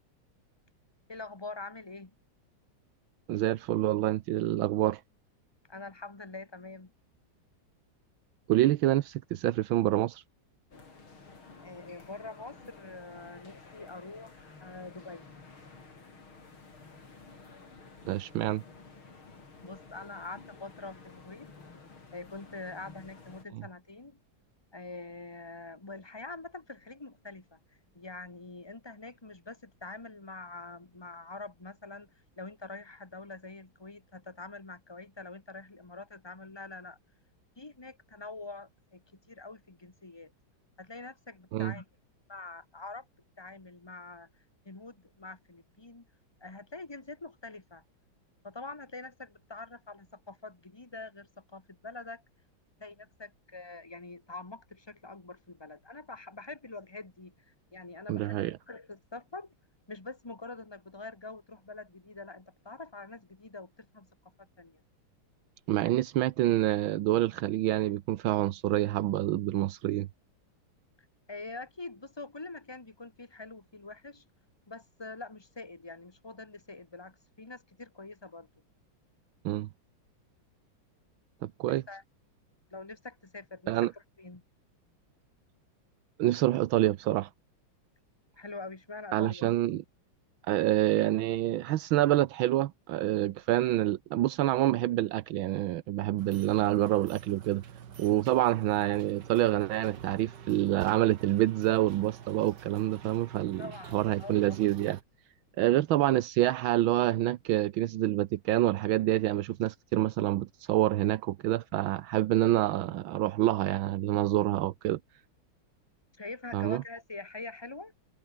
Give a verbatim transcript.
ايه الاخبار؟ عامل ايه؟ زي الفل والله. انت إيه الاخبار؟ انا الحمد لله تمام. قولي لي كده، نفسك تسافري فين برا مصر؟ بره مصر، آه، نفسي اروح آه، دبي. ده اشمعنى؟ بص، انا قعدت فتره في الكويت. آه، كنت قاعده هناك لمده سنتين. آه، والحياه عامه في الخليج مختلفه. يعني انت هناك مش بس بتتعامل مع مع عرب مثلا. لو انت رايح دوله زي الكويت هتتعامل مع الكويت، لو انت رايح الامارات هتتعامل، لا لا لا. في هناك تنوع كتير قوي في الجنسيات. هتلاقي نفسك مم. بتتعامل مع عرب، بتتعامل مع هنود، مع فلبين. آه، هتلاقي جنسيات مختلفة. فطبعا هتلاقي نفسك بتتعرف على ثقافات جديدة غير ثقافة بلدك. تلاقي نفسك آه، يعني تعمقت بشكل أكبر في البلد. أنا بح- بحب الوجهات دي. يعني أنا ده بحب حقيقة. فكرة السفر. مش بس مجرد إنك بتغير جو وتروح بلد جديدة، لا، أنت بتتعرف على ناس جديدة وبتفهم ثقافات تانية. مع اني سمعت ان دول الخليج يعني بيكون فيها عنصرية حبة ضد المصريين. آه، اكيد. بص، هو كل مكان بيكون فيه الحلو وفيه الوحش. بس آه، لا، مش سائد. يعني مش هو ده اللي سائد، بالعكس في ناس كتير كويسة برضو. مم. طب انت كويس. لو نفسك تسافر، نفسك انا تروح فين؟ نفسي اروح ايطاليا بصراحة. حلو قوي. اشمعنى ايطاليا؟ علشان آه، يعني حاسس انها بلد حلوة. آه، كفاية ان ال- بص انا عموما بحب الاكل، يعني بحب ان انا اجرب الاكل وكده. وطبعا احنا يعني ايطاليا غنية عن التعريف، اللي عملت البيتزا والباستا بقى والكلام ده، فاهم؟ طبعا فالحوار هيكون اه طبعا. لذيذ يعني. غير طبعا السياحة اللي هو هناك كنيسة الفاتيكان والحاجات ديت، يعني بشوف ناس كتير مثلا بتتصور هناك وكده، فحابب إن أنا أروح لها، يعني إن أنا أزورها أو كده. شايفها فاهمة؟ كوجهة سياحية حلوة.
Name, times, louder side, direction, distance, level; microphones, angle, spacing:
voice 1, 1.1-2.1 5.7-6.9 11.6-15.3 19.6-21.5 22.1-24.2 24.7-27.6 27.9-37.0 37.6-40.3 40.8-41.8 42.3-43.1 43.4-44.3 44.6-46.0 46.4-47.8 48.4-52.2 52.8-57.3 57.7-58.4 58.7-59.5 59.9-64.1 64.4-64.8 71.3-74.2 74.7-78.5 81.7-82.0 82.7-84.4 88.4-89.4 103.6-104.6 116.2-117.9, left 3 dB, 15° left, 1.7 m, -45 dB
voice 2, 3.3-5.0 8.5-10.2 18.0-18.6 41.5-41.7 58.1-58.6 65.7-70.1 79.4-79.7 81.4-81.8 83.7-83.9 86.2-87.3 89.1-89.8 90.5-97.6 98.0-103.7 103.9-105.0 105.6-115.0 116.5-116.8, right 15 dB, 80° right, 1.5 m, -27 dB
sound 1, 10.7-23.4, left 4 dB, 85° left, 5.3 m, -52 dB
sound 2, 96.2-105.0, right 8 dB, 60° right, 1.9 m, -48 dB
omnidirectional pair, 2.2 m